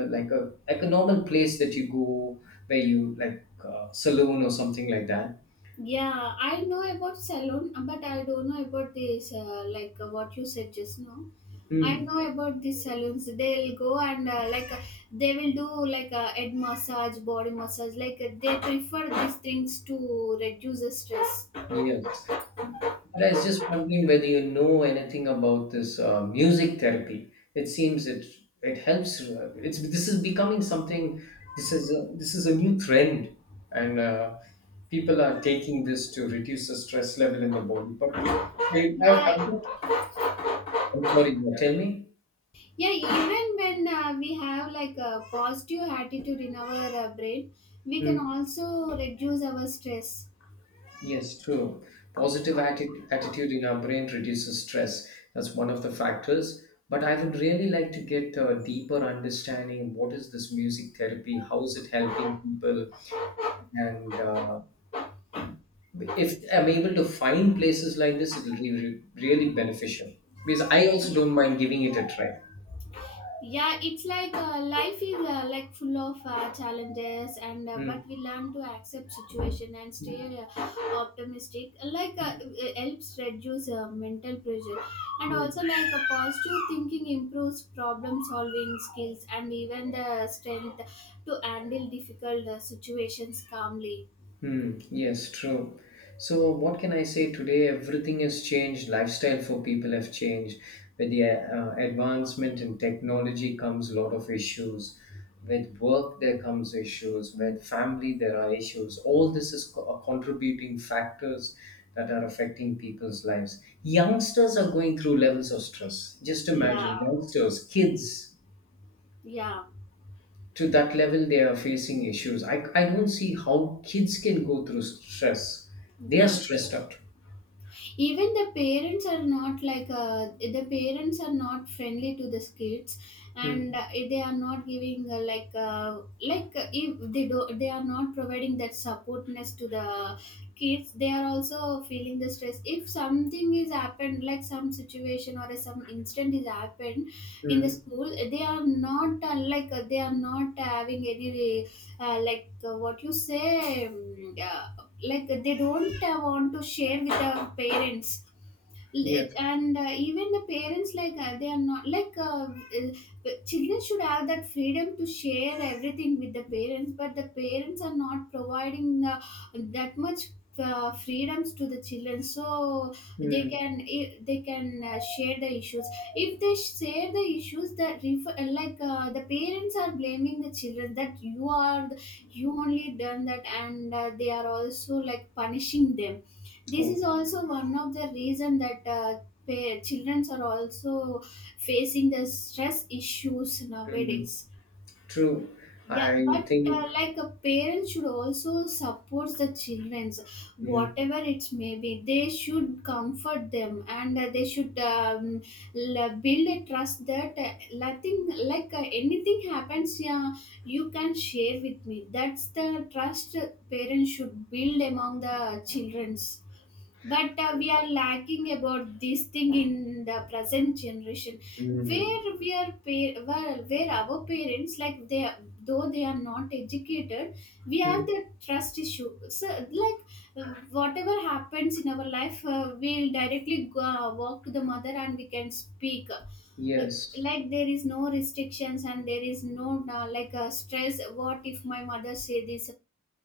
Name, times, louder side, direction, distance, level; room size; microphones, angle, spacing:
voice 1, 0.0-2.4 2.7-5.3 11.7-12.0 21.7-22.0 23.1-27.3 27.5-28.3 28.6-33.3 33.7-34.4 34.9-38.2 38.7-39.6 40.9-42.0 48.0-48.2 51.0-56.6 56.9-63.1 63.7-64.6 65.4-65.5 65.9-70.1 70.4-72.3 77.7-78.0 80.0-80.2 82.2-82.3 85.3-85.5 94.4-104.9 105.4-113.6 113.8-118.3 120.6-125.6 126.1-127.0 133.4-133.6 147.4-147.7 159.0-159.2 173.2-173.5 186.8-186.9 193.9-194.2 195.1-196.8 200.6-200.8 217.0-217.1 221.6-222.1 227.8-228.0 230.4-230.6 236.6-237.2, left 2 dB, 60° left, 0.7 m, -27 dB
voice 2, 5.8-11.3 11.8-23.0 23.3-23.7 31.5-31.8 35.4-35.5 37.5-37.8 38.1-41.3 42.5-47.4 47.9-50.2 50.8-51.2 52.5-52.6 53.1-53.3 61.3-61.5 62.0-62.4 63.1-63.6 64.1-64.5 64.9-65.5 66.1-66.2 68.3-68.4 69.2-69.6 70.4-70.6 71.9-72.5 72.9-94.0 116.5-117.1 119.2-119.6 126.0-126.3 127.7-154.7 155.0-158.2 158.9-170.3 170.6-186.2 186.4-189.2 189.5-194.4 195.9-216.4 217.0-236.2 236.8-236.9 237.1-242.7, left 3 dB, 25° left, 0.3 m, -31 dB
3.1 x 2.2 x 2.3 m
head